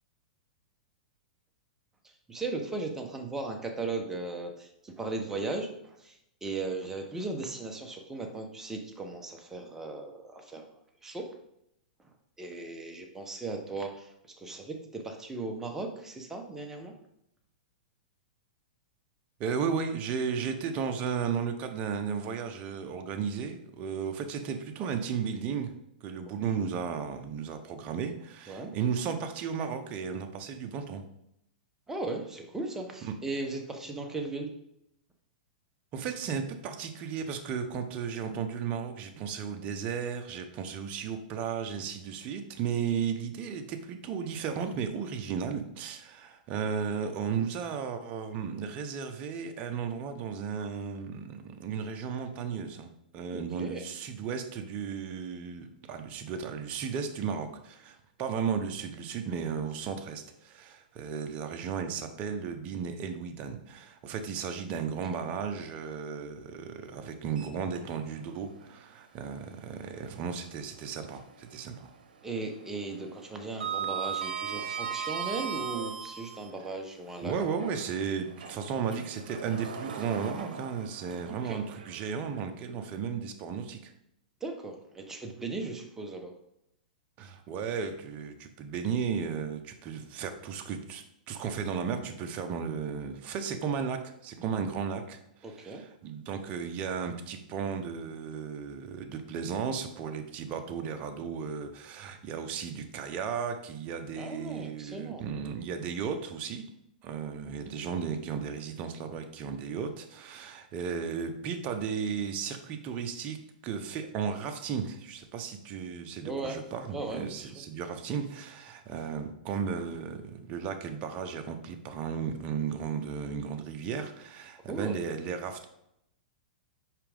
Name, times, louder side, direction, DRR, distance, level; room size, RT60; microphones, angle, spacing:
voice 1, 2.3-10.7 11.0-11.3 12.4-14.1 14.4-16.9 28.5-28.7 31.9-34.5 53.3-53.8 72.2-77.3 81.4-81.6 84.4-86.3 95.4-95.8 104.2-105.2 116.2-116.6 116.9-117.5 124.7-124.9, right 3 dB, 10° right, 2 dB, 0.9 m, -37 dB
voice 2, 19.4-25.7 26.0-31.0 33.0-33.1 35.9-71.9 77.2-83.9 87.2-106.6 107.0-113.4 113.6-125.7, right 6 dB, 35° right, 6 dB, 0.8 m, -34 dB
Sliding door, 67.3-68.3 68.6-68.8 70.5-71.5 71.8-72.2 72.4-76.5 77.2-82.4, right 7 dB, 80° right, 0.8 m, -38 dB
5.8 x 4.8 x 3.5 m, 0.78 s
hypercardioid pair, 135°, 5 cm